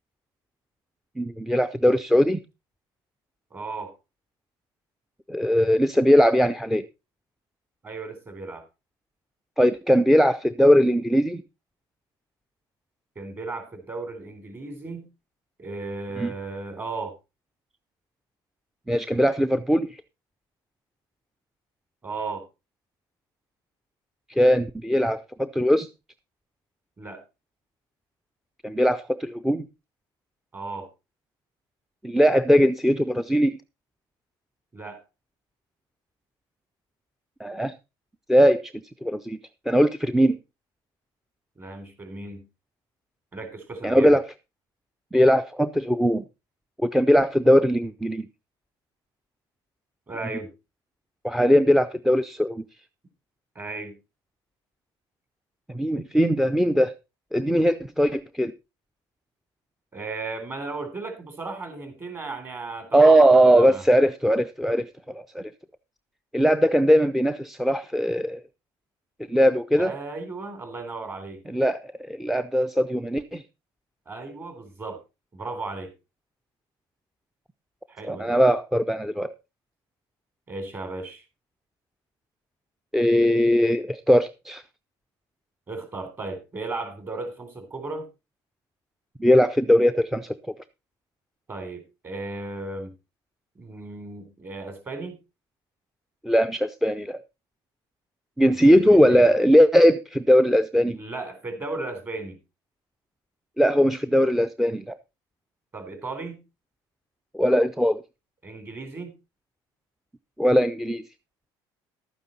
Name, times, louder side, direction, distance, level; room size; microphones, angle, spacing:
voice 1, 1.2-2.4 5.3-6.9 9.6-11.4 16.2-16.3 18.9-20.0 24.4-25.9 28.6-29.7 32.0-33.6 37.4-37.7 38.3-38.7 39.0-39.4 39.7-40.4 43.8-44.2 45.1-46.2 46.8-48.3 51.2-52.6 55.7-56.9 57.3-58.5 62.9-65.5 66.3-68.4 69.3-69.9 71.5-73.4 78.1-79.3 82.9-84.6 89.2-90.4 96.2-97.2 98.4-101.0 103.6-105.0 107.3-108.0 110.4-111.0, equal, 5° right, 0.5 m, -20 dB
voice 2, 3.5-3.9 7.8-8.6 13.2-15.1 15.6-17.2 22.0-22.5 27.0-27.2 30.5-30.9 34.7-35.0 41.6-42.5 43.3-44.2 50.1-50.5 53.6-54.0 59.9-63.8 69.7-71.4 74.1-75.0 75.3-75.9 77.9-78.4 80.5-81.2 85.7-88.1 91.5-92.9 93.6-95.2 98.6-99.3 100.9-102.4 105.7-106.4 108.4-109.2, right 3 dB, 25° right, 3.8 m, -35 dB
12.0 x 9.2 x 4.1 m
cardioid pair, 140°, 9 cm